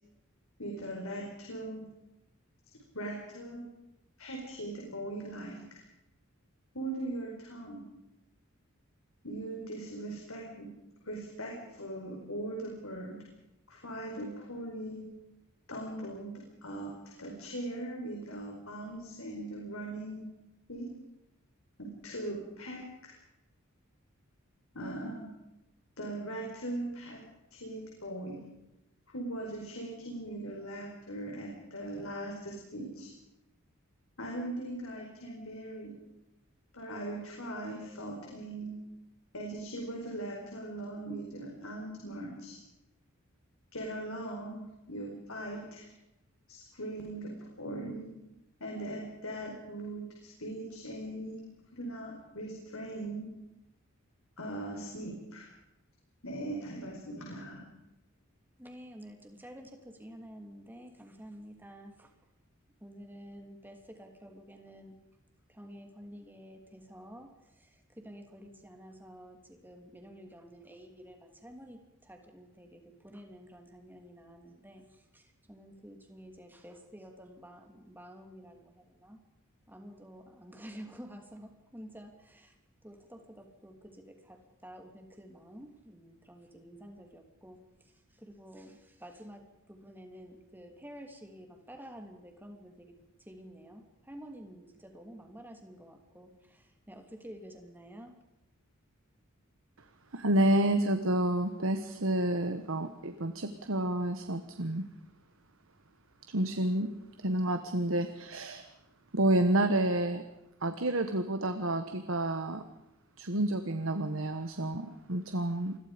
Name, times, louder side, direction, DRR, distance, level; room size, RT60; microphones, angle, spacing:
voice 1, 0.6-1.9 2.9-3.6 4.2-5.8 6.7-7.9 9.2-10.7 11.0-13.2 13.7-15.1 15.7-16.3 16.6-20.3 20.7-20.9 21.8-23.1 24.7-25.3 26.0-27.2 27.5-28.4 29.1-33.1 34.2-35.9 36.7-38.7 39.3-42.6 43.7-45.9 46.5-48.1 48.6-51.4 51.7-53.3 54.4-55.5 56.2-57.7, right 1 dB, 75° left, -1 dB, 5.0 m, -40 dB
voice 2, 58.6-62.1 62.8-65.0 65.5-79.2 79.7-89.4 89.7-98.1, equal, 10° right, 4 dB, 3.0 m, -50 dB
voice 3, 100.1-104.8 106.3-106.9 107.2-108.6 109.1-110.2 110.6-112.6 113.2-115.8, right 1 dB, 65° right, 8 dB, 1.4 m, -29 dB
27.5 x 22.0 x 5.2 m, 0.92 s
head